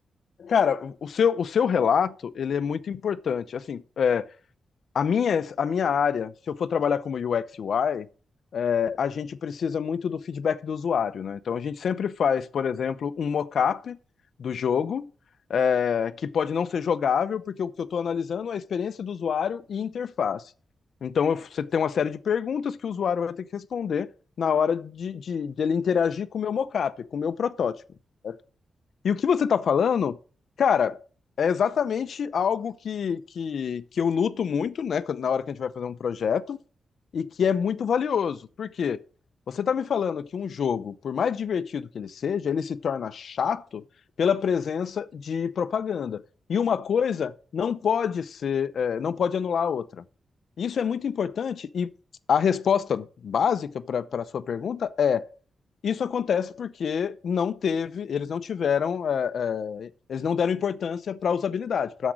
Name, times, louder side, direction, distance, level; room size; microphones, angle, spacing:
voice 1, 0.4-4.3 4.9-8.1 8.5-14.0 14.4-15.1 15.5-20.4 21.0-24.1 24.4-27.7 28.2-28.4 29.0-30.2 30.6-31.0 31.4-36.6 37.1-39.0 39.5-43.8 44.2-46.2 46.5-50.0 50.6-51.9 52.3-55.2 55.8-62.1, left 7 dB, 60° left, 0.6 m, -26 dB
10.0 x 7.2 x 6.4 m
wide cardioid pair, 175°, 0 cm